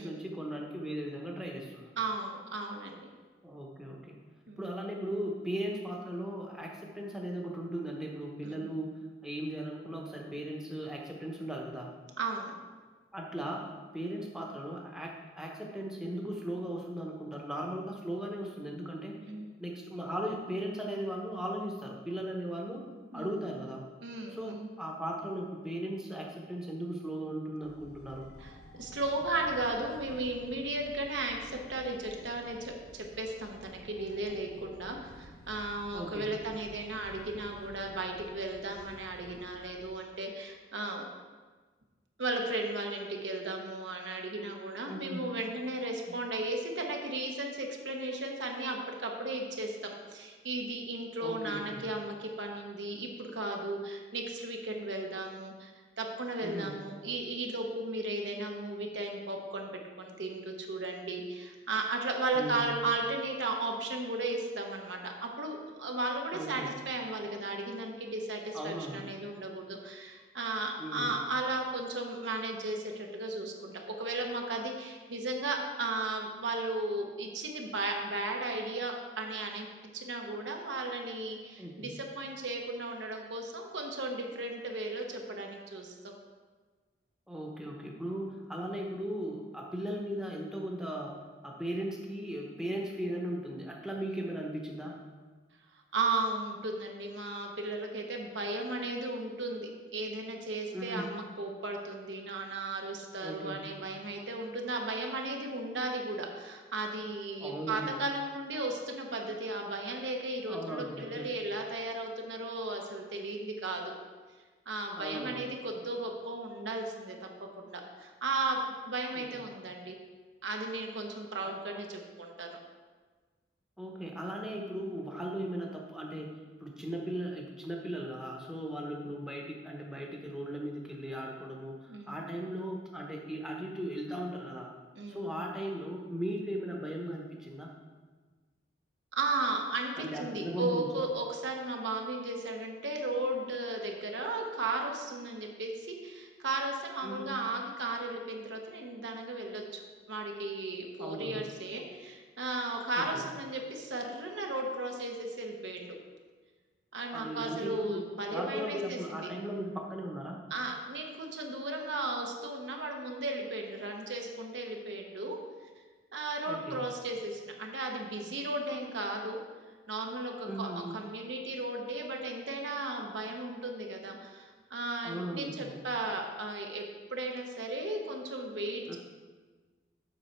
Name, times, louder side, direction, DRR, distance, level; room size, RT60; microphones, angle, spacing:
voice 1, 0.0-2.0 3.4-4.2 4.6-8.9 9.2-11.9 13.1-19.2 19.6-22.8 23.1-23.8 24.3-28.3 35.9-36.4 44.9-45.2 51.2-51.8 56.4-56.8 62.3-62.7 66.3-66.7 68.5-69.1 70.8-71.2 81.6-82.0 87.3-91.1 91.4-95.0 100.7-101.1 103.2-103.6 107.4-108.0 110.5-111.3 115.0-115.5 119.1-119.2 121.4-121.5 123.8-126.3 126.6-134.7 135.1-137.7 140.0-140.9 147.0-147.4 151.0-151.4 153.0-153.3 157.1-158.0 158.3-160.4 166.5-166.8 170.4-171.0 175.0-175.8 178.9-179.0, right 1 dB, 5° right, -1 dB, 0.9 m, -38 dB
voice 2, 2.0-3.1 4.5-4.7 8.4-8.7 12.2-12.5 19.3-19.5 23.1-23.3 24.0-24.7 28.4-28.5 28.8-41.1 42.2-55.7 56.0-79.7 79.9-86.2 95.9-113.9 114.7-117.3 117.6-118.6 118.8-120.0 120.4-122.6 131.9-132.2 134.9-135.3 139.1-156.0 156.9-159.3 160.5-165.4 166.1-169.4 169.9-176.9 177.1-179.0, right 2 dB, 90° right, 2 dB, 1.1 m, -35 dB
sound 1, 27.6-39.9, equal, 65° left, 0.9 m, -53 dB
7.8 x 6.0 x 4.4 m, 1.4 s
head